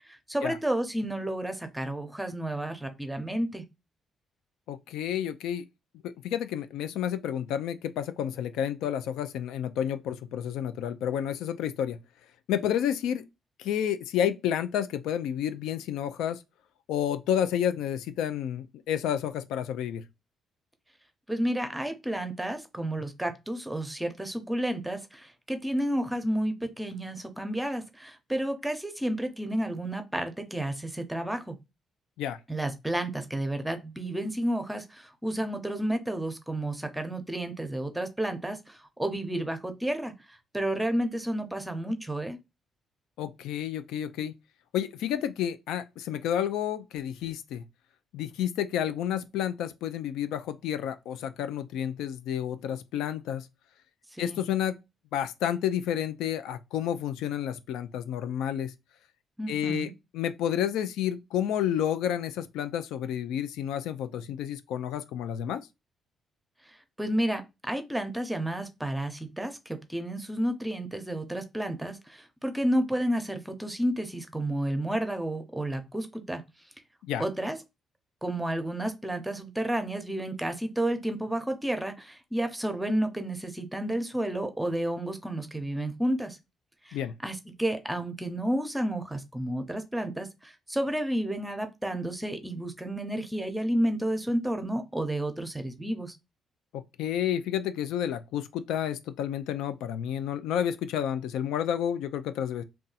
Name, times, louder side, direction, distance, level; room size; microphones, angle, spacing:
voice 1, 0.1-3.6 21.3-31.6 32.5-40.1 40.5-42.4 54.2-54.4 59.4-59.9 67.0-76.4 77.2-77.6 78.2-86.4 86.9-87.0 87.2-96.2, right 1 dB, 5° right, 0.7 m, -31 dB
voice 2, 4.7-5.7 6.2-12.0 12.5-13.2 13.6-16.4 16.9-20.0 32.2-32.4 43.2-44.3 44.7-47.6 48.1-53.5 54.2-54.8 55.1-58.7 59.5-65.7 77.1-77.2 86.9-87.1 96.7-102.6, left 10 dB, 90° left, 0.3 m, -30 dB
2.6 x 2.3 x 3.9 m
cardioid pair, 90°, 0 cm